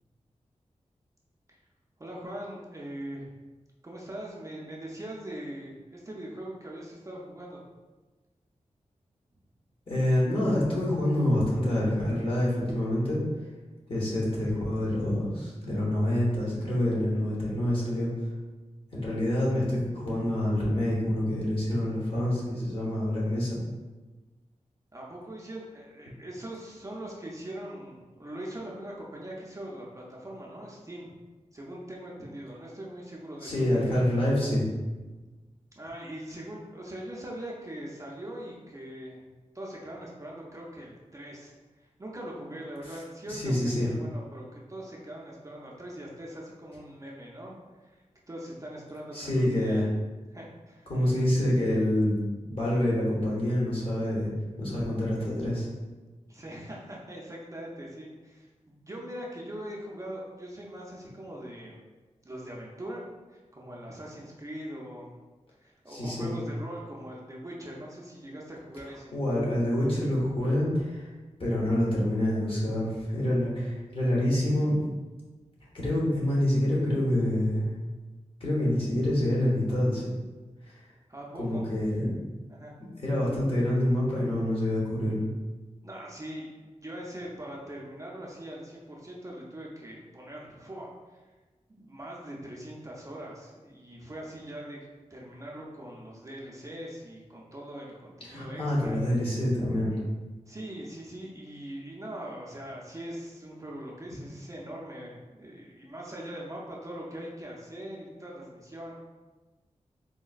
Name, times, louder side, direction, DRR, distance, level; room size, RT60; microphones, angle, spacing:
voice 1, 2.0-3.3 3.8-7.6 24.9-31.1 31.5-33.6 35.7-39.2 39.5-49.9 50.3-50.9 56.3-58.5 58.8-61.8 62.2-63.0 63.3-65.2 65.6-69.1 81.1-81.6 82.5-82.7 85.8-91.2 91.7-94.8 95.1-99.1 100.5-108.9, right 1 dB, 25° right, -4 dB, 0.4 m, -41 dB
voice 2, 9.9-13.2 13.9-18.1 18.9-23.6 33.4-34.6 43.3-43.9 49.1-49.8 50.9-52.2 52.5-54.3 54.6-55.7 65.9-66.3 69.1-71.1 71.4-74.8 75.7-77.7 78.4-80.1 80.7-80.8 81.4-82.1 83.0-85.2 98.2-100.0, left 1 dB, 45° left, -5 dB, 0.9 m, -27 dB
3.8 x 2.1 x 2.4 m, 1.3 s
wide cardioid pair, 95°, 13 cm